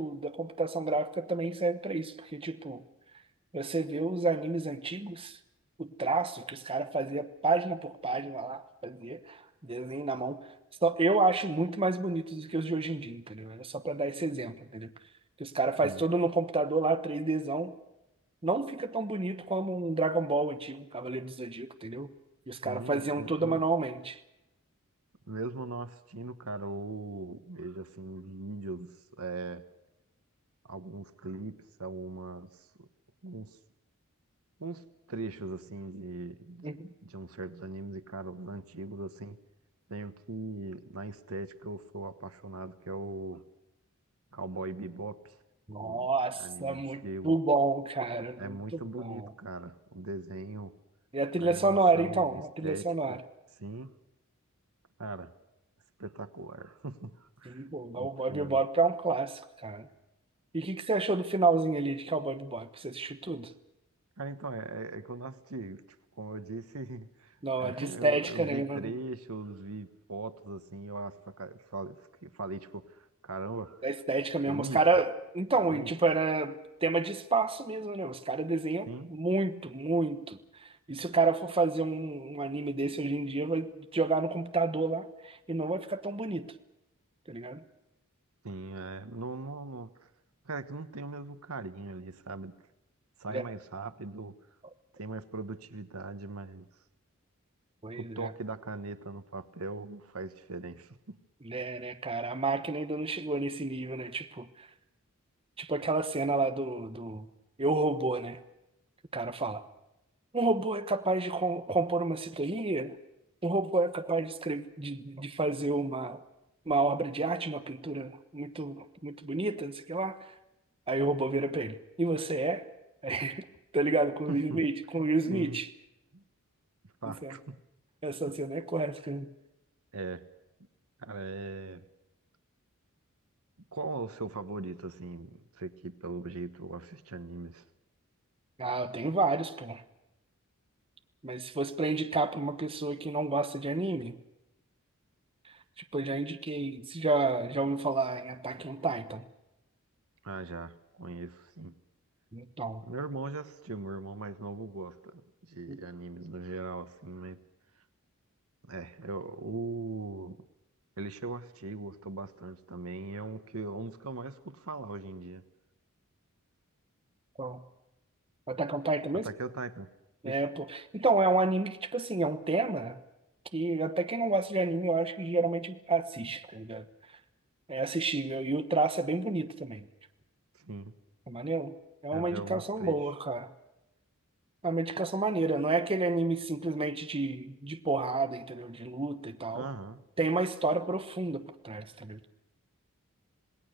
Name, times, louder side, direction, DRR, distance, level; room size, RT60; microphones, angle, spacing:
voice 1, 0.0-2.8 3.5-5.4 5.8-10.4 10.8-14.9 15.4-17.7 18.4-22.1 22.5-24.2 36.6-36.9 45.7-49.3 51.1-53.2 57.5-59.9 60.5-63.5 67.4-68.8 73.8-80.4 80.9-86.5 87.3-87.6 93.3-93.4 97.8-98.3 101.4-104.5 105.6-107.3 107.6-108.4 109.1-109.6 110.3-113.0 113.4-116.2 116.7-120.2 120.9-122.6 123.0-123.4 123.7-125.7 127.1-127.3 128.0-129.3 138.6-139.8 141.2-144.1 145.9-149.2 152.3-152.8 155.7-155.8 167.4-167.6 168.5-169.3 170.2-173.0 173.5-176.8 177.7-179.9 181.3-181.7 182.0-183.5 184.6-189.7 190.2-192.2, right 3 dB, 25° right, 8 dB, 1.1 m, -30 dB
voice 2, 22.6-23.6 25.3-29.6 30.6-32.9 33.2-33.6 34.6-36.7 37.0-39.4 39.9-43.4 44.3-45.4 45.7-46.1 46.4-47.3 48.4-50.7 51.4-53.2 53.6-53.9 55.0-55.3 56.0-57.7 57.9-58.6 64.2-73.8 74.5-74.8 75.6-75.9 78.9-79.1 88.4-89.9 90.4-92.5 93.2-94.3 94.9-96.7 97.9-101.2 124.3-124.6 125.0-125.6 126.1-126.2 127.0-127.6 129.9-130.2 131.0-131.8 133.7-137.6 150.2-151.7 152.8-157.4 158.7-160.4 161.0-165.4 169.2-169.9 170.2-170.4 180.6-180.9 182.1-183.1 189.5-190.0, right 3 dB, 85° right, 12 dB, 1.3 m, -40 dB
27.0 x 19.0 x 6.6 m, 0.92 s
head